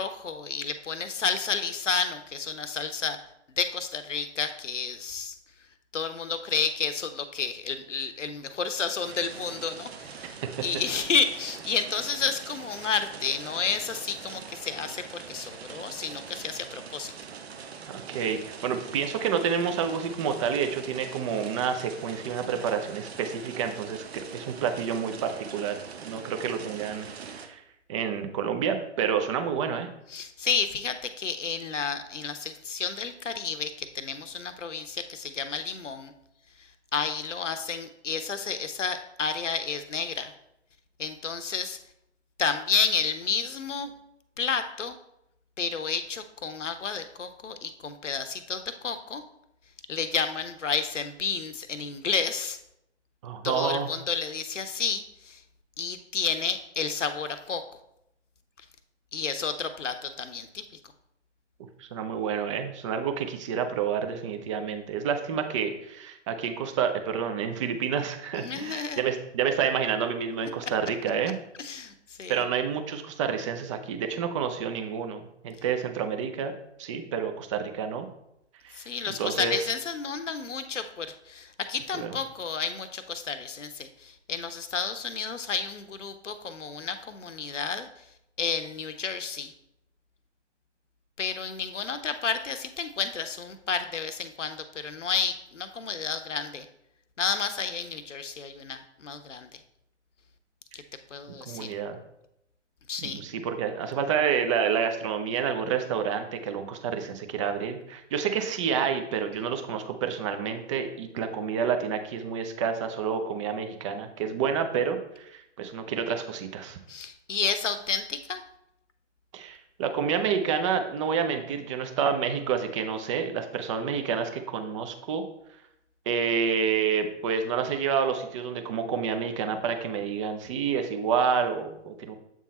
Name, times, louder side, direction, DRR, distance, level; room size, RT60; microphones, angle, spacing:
voice 1, 0.0-3.2 3.6-5.4 5.9-17.1 30.1-36.1 36.6-40.3 41.0-41.8 42.4-43.9 44.4-45.0 45.6-49.2 49.9-52.6 53.4-55.4 55.8-57.6 59.1-60.6 68.3-69.0 70.6-70.7 71.6-72.4 78.7-88.1 88.4-89.5 91.2-96.7 97.2-99.6 100.7-100.8 101.1-101.7 102.9-103.2 116.9-118.4, left 5 dB, 80° left, 9 dB, 0.8 m, -31 dB
sound 1, 9.0-27.5, right 6 dB, 60° right, 0.8 m, -43 dB
voice 2, 17.9-27.6 27.9-29.9 53.2-53.9 61.8-71.3 72.3-76.5 76.8-78.1 78.6-79.7 81.9-82.1 101.3-102.0 103.0-116.8 119.3-125.2 126.1-132.2, right 7 dB, 25° right, 7 dB, 0.5 m, -29 dB
7.6 x 3.7 x 4.1 m, 0.81 s
figure-of-eight pair, 125°, 36 cm